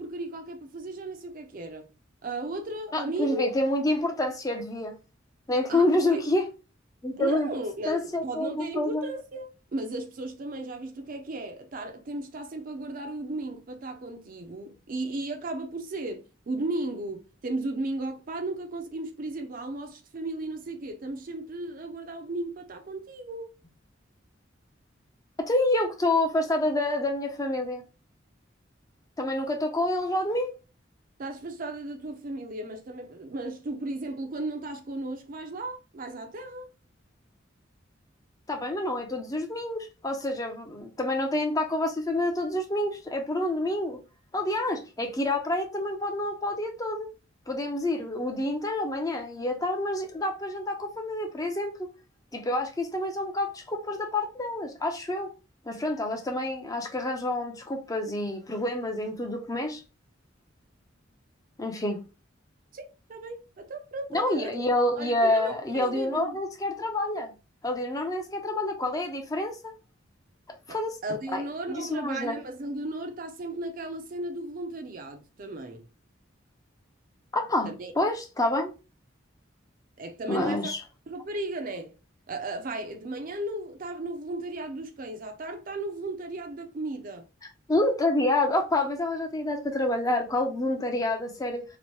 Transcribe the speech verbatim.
porcaria qualquer para fazer, já nem sei o que é que era. A outra... Ah, pois devia ter muita importância, devia. Nem te lembras do que é? Não, importância, pode não ter importância. Mas as pessoas também, já viste o que é que é? Tá, temos de estar sempre a guardar o domingo para estar contigo e, e acaba por ser o domingo. Temos o domingo ocupado, nunca conseguimos, por exemplo, almoços de família e não sei o quê. Estamos sempre a guardar o domingo para estar contigo. Então e eu que estou afastada da, da minha família? Também nunca estou com eles ao domingo. Estás afastada da tua família, mas, também, mas tu, por exemplo, quando não estás connosco, vais lá, vais à terra. Está bem, mas não é todos os domingos. Ou seja, também não têm de estar com a vossa família todos os domingos. É por um domingo. Aliás, é que ir à praia também pode não para o dia todo. Podemos ir o dia inteiro, amanhã e à tarde, mas dá para jantar com a família, por exemplo. Tipo, eu acho que isso também são um bocado de desculpas da parte delas. Acho eu. Mas pronto, elas também acho que arranjam desculpas e problemas em tudo o que mexe. Enfim. Sim, está bem. Então, pronto. Não, e, e, ele, e, a, e a Leonor nem sequer trabalha. A Leonor nem sequer trabalha. Qual é a diferença? Foda-se. A Leonor não trabalha, mas a Leonor está sempre naquela cena do voluntariado também. Ah pá, também. Pois, está bem. É que também mas... não é rapariga, né? Uh, uh, vai, de manhã está no, no voluntariado dos cães, à tarde está no voluntariado da comida. Voluntariado? Opa, mas ela já tem idade para trabalhar. Qual voluntariado? A sério?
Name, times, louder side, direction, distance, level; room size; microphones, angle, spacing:
voice 1, 0.0-1.9 2.2-3.5 5.7-6.2 7.2-23.5 31.2-36.7 62.7-64.6 64.9-66.4 71.0-75.8 77.6-77.9 80.0-80.7 81.1-82.0 82.3-87.3, right 2 dB, 45° right, 0.5 m, -35 dB
voice 2, 2.9-5.0 5.5-6.4 7.0-7.5 7.8-9.1 25.4-27.8 29.2-30.5 38.5-44.0 44.3-47.1 47.5-51.7 52.3-55.3 55.7-59.8 61.6-62.0 64.1-67.3 67.6-69.7 70.7-71.0 71.3-71.4 71.7-72.4 77.3-77.7 77.9-78.7 80.3-80.8 87.7-91.6, left 1 dB, 20° left, 0.5 m, -28 dB
2.9 x 2.1 x 3.0 m
head